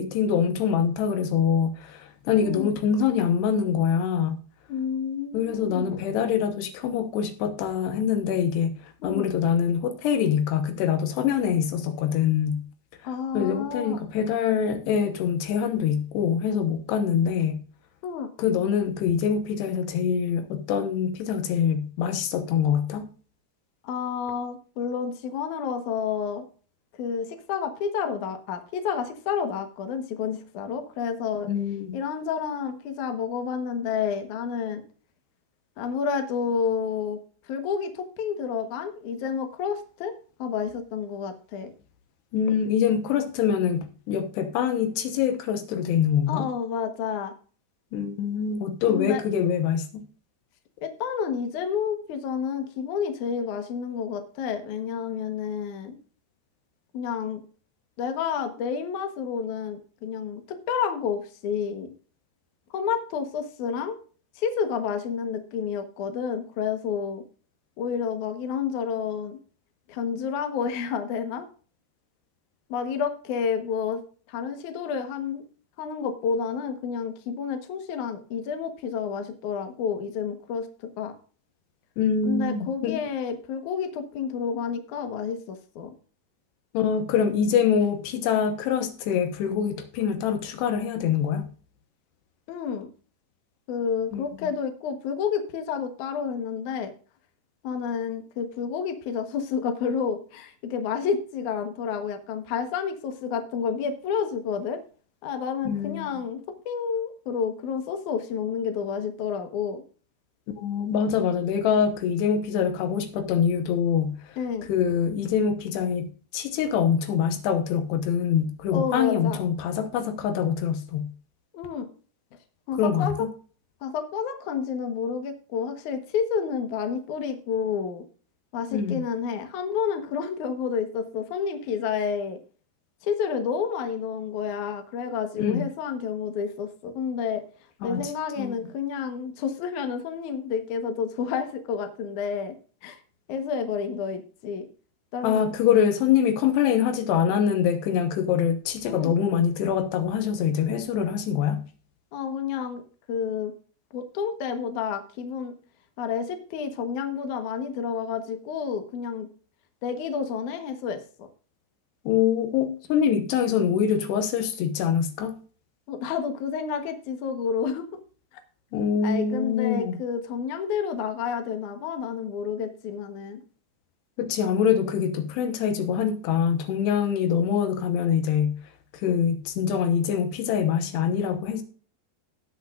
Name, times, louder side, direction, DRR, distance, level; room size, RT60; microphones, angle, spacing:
voice 1, 0.0-4.4 5.3-12.6 13.3-17.6 18.4-23.1 31.5-32.0 42.3-46.5 47.9-50.0 82.0-83.0 86.7-91.5 94.1-94.5 105.6-106.1 110.6-114.4 114.7-121.1 122.8-123.3 128.7-129.0 135.4-135.7 137.8-138.1 138.4-138.6 145.2-151.6 162.1-165.4 168.7-170.0 174.2-178.6 178.9-181.6, left 8 dB, 80° left, 7 dB, 3.2 m, -24 dB
voice 2, 2.4-2.7 4.7-5.9 9.0-9.3 13.0-14.0 18.0-18.3 23.8-26.4 27.0-31.5 31.9-34.8 35.8-37.2 37.5-40.1 40.4-41.7 46.3-47.3 48.9-49.2 50.8-56.0 56.9-57.4 58.0-61.9 62.7-63.9 64.4-67.2 67.8-69.4 69.9-71.5 72.7-74.0 74.3-75.4 75.8-80.7 81.0-81.1 82.2-85.9 92.5-92.9 93.7-96.9 97.6-104.8 105.2-106.4 106.7-109.8 114.4-114.7 118.7-119.4 121.5-121.9 122.7-123.3 123.8-128.0 128.5-132.4 133.0-137.4 137.8-142.6 142.8-143.0 143.3-144.7 145.1-145.5 148.9-149.1 152.1-152.8 153.1-153.5 153.9-155.5 156.0-159.3 159.8-161.3 165.9-167.9 169.0-173.4, left 7 dB, 60° left, 6 dB, 2.3 m, -30 dB
18.5 x 6.4 x 2.5 m, 0.39 s
omnidirectional pair, 4.8 m